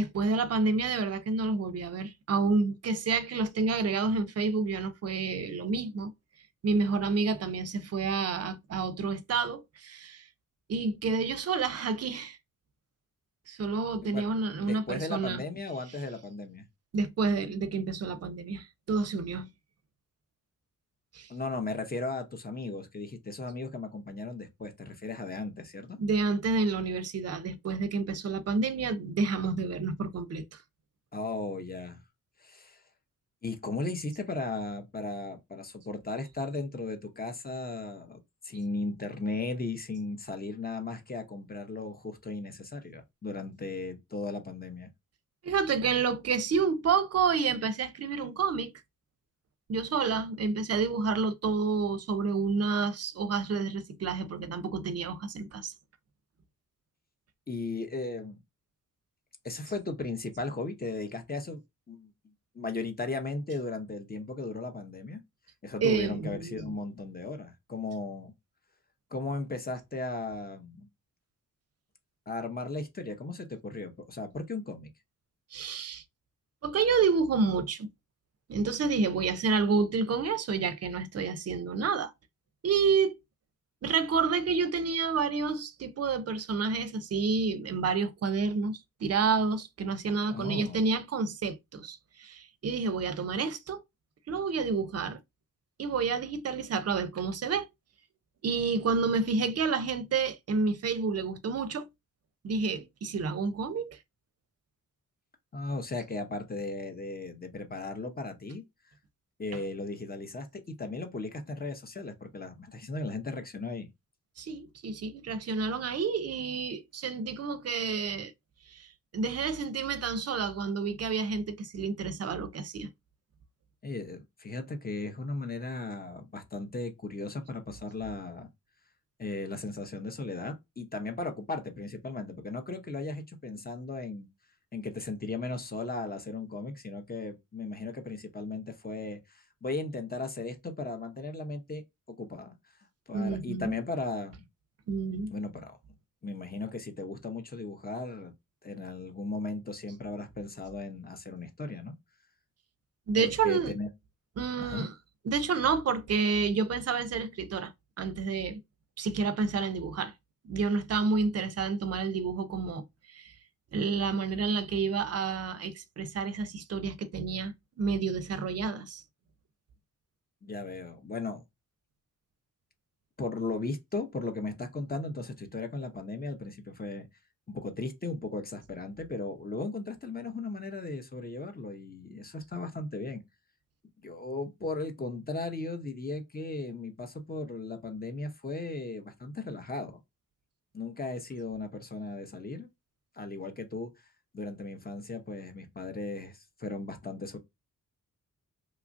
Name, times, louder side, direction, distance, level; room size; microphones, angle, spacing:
voice 1, 0.0-6.1 6.6-10.3 10.7-12.4 13.5-15.5 16.0-16.1 16.9-19.5 21.1-21.3 26.0-30.6 45.4-48.7 49.7-55.7 65.8-66.8 75.5-76.0 76.6-77.9 78.5-82.1 82.6-83.1 83.8-93.8 94.3-95.2 95.8-97.7 98.4-101.9 102.4-104.0 109.5-109.6 114.4-118.3 118.7-122.9 143.1-143.8 144.9-145.3 153.1-153.8 154.4-154.9 155.2-157.7 158.0-158.6 159.0-160.1 160.4-163.3 163.7-169.0, right 4 dB, 45° right, 0.5 m, -29 dB
voice 2, 14.6-16.6 21.3-26.0 31.1-32.0 32.4-32.8 33.4-44.9 57.5-58.4 59.4-61.6 61.9-62.1 62.5-65.2 65.6-68.3 69.1-70.9 72.3-74.9 90.3-90.8 105.5-108.6 109.4-113.9 123.8-128.5 129.2-134.3 134.7-141.8 142.1-142.5 143.1-144.4 145.3-145.8 146.2-148.3 148.6-151.9 153.2-153.9 154.6-154.9 170.4-171.4 173.2-177.1 177.5-183.2 184.0-190.0 190.7-192.7 193.2-193.9 194.3-197.4, left 3 dB, 25° left, 0.7 m, -36 dB
3.0 x 2.3 x 2.5 m
cardioid pair, 75°, 35 cm